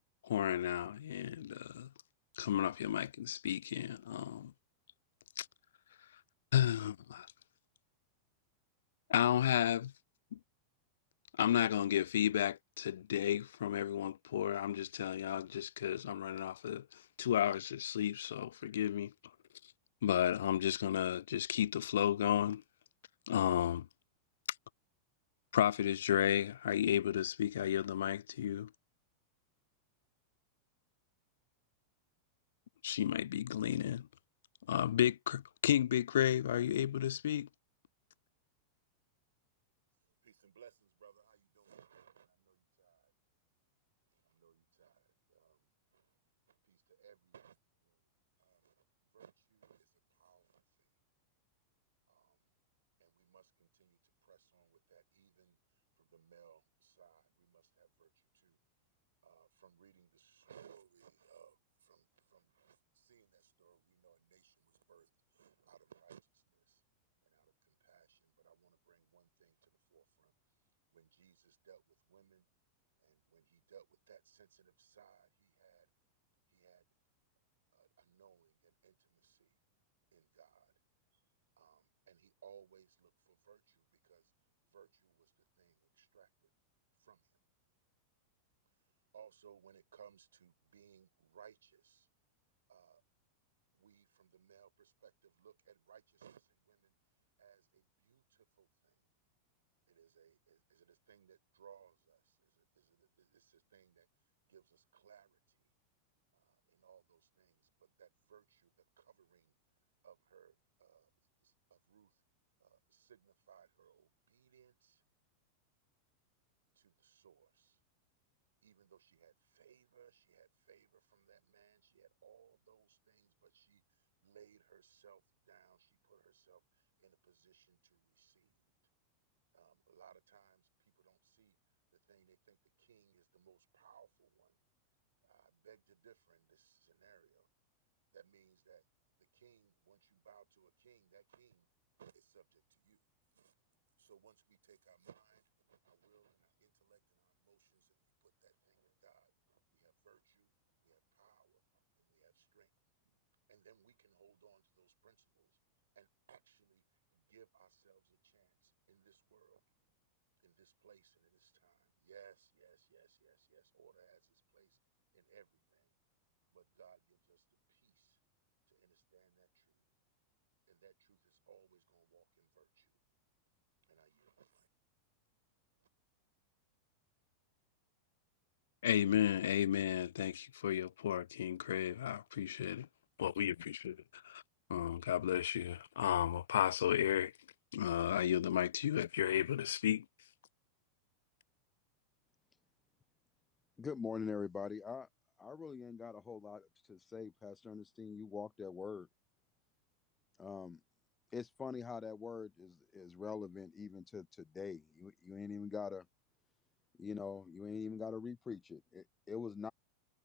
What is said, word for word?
pouring out and uh, coming off your mic and speaking. Um, I don't have, I'm not going to give feedback today from everyone's pour. I'm just telling y'all just because I'm running off of two hours of sleep, so forgive me. But I'm just going to just keep the flow going. Um, Prophetess Dre, are you able to speak? I yield the mic to you. She might be gleaning. Uh, Big King Big Crave, are you able to speak? Peace and blessings, brother. How you doing? I know you're tired. I know you're tired. Um, peace to everyone. Uh, virtue is a powerful thing, um, and we must continue to press on with that. Even from the male side, we must have virtue too. Uh, from reading the story, uh, from from seeing that story, we know a nation was birthed out of righteousness and out of compassion. But I want to bring one thing to the forefront. When Jesus dealt with women, and when he dealt with that sensitive side, he had he had a, a knowing and intimacy in God, um, and he always looked for virtue because virtue was the thing extracted from him. Also, when it comes to being righteous, uh, we, from the male perspective, look at righteousness in women as a beautiful thing. It is a is it a thing that draws us? Is it is it a, is a thing that gives us clarity uh, in all those things? But that virtue, the covering of her uh, of Ruth, uh, signified her obedience to the source. Even though she had favor, she had favor from that man. She had all those things, but she laid herself down. She put herself in a position to receive. Um, a lot of times people don't see the thing. They think the king is the most powerful one. I beg to differ in this scenario. That means that the king, once you bow to a king, that king is subject to you. So once we take our mind, our will, and our intellect and our emotions, and we put that thing with God, we have virtue, we have power, and we have strength. And then we can hold on to those principles and actually give ourselves a chance in this world, in this place, and in this time. Yes, yes, yes, yes, yes. Order has its place in everything. But God gives us the peace to understand that truth. And that truth is always going to walk in virtue. And I yield the mic. Amen. Amen. Thank you for your pour, King Crave. I appreciate it. Well, we appreciate it. Um, God bless you. Um, Apostle Eric, uh, I yield the mic to you if you're able to speak. Good morning, everybody. I, I really ain't got a whole lot to say, Pastor Ernestine. You walked that word. Um, it's funny how that word is is relevant even to today. You you ain't even gotta, you know, you ain't even gotta repreach it. It it was not.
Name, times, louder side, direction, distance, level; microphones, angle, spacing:
voice 1, 0.2-1.9 2.4-4.5 5.4-5.5 6.5-7.3 9.1-9.9 10.3-10.4 11.4-19.1 20.0-22.6 23.3-23.9 25.5-28.7 32.8-34.1 34.7-37.5 178.8-182.9 183.2-184.4 184.7-187.3 187.7-190.1, left 11 dB, 60° left, 0.3 m, -33 dB
voice 2, 40.0-43.1 44.1-46.2 46.5-48.1 48.4-50.9 52.1-52.5 53.0-58.6 59.2-66.8 67.2-70.6 70.9-72.5 73.0-75.9 76.5-76.9 77.7-79.6 80.1-80.8 81.1-81.2 81.6-84.3 84.7-86.5 87.0-87.4 88.6-92.1 92.7-93.0 93.7-96.9 97.4-99.1 99.9-104.1 104.4-105.7 106.3-109.5 110.0-111.1 111.4-112.2 112.6-115.0 116.7-117.8 118.6-128.7 129.5-131.6 131.9-134.6 135.2-137.5 138.1-138.8 139.2-141.7 142.0-143.0 143.3-143.5 144.0-150.5 150.8-152.7 153.0-153.2 153.5-155.6 155.9-159.6 160.4-164.8 165.1-165.9 166.5-168.2 168.7-169.8 170.7-172.9 173.8-174.7 175.8-175.9, right 8 dB, 65° right, 4.8 m, -65 dB
voice 3, 193.8-195.1 195.4-199.1 200.4-200.8 201.3-206.1 207.0-209.7, left 5 dB, 15° left, 0.6 m, -44 dB
figure-of-eight pair, 90°, 0 cm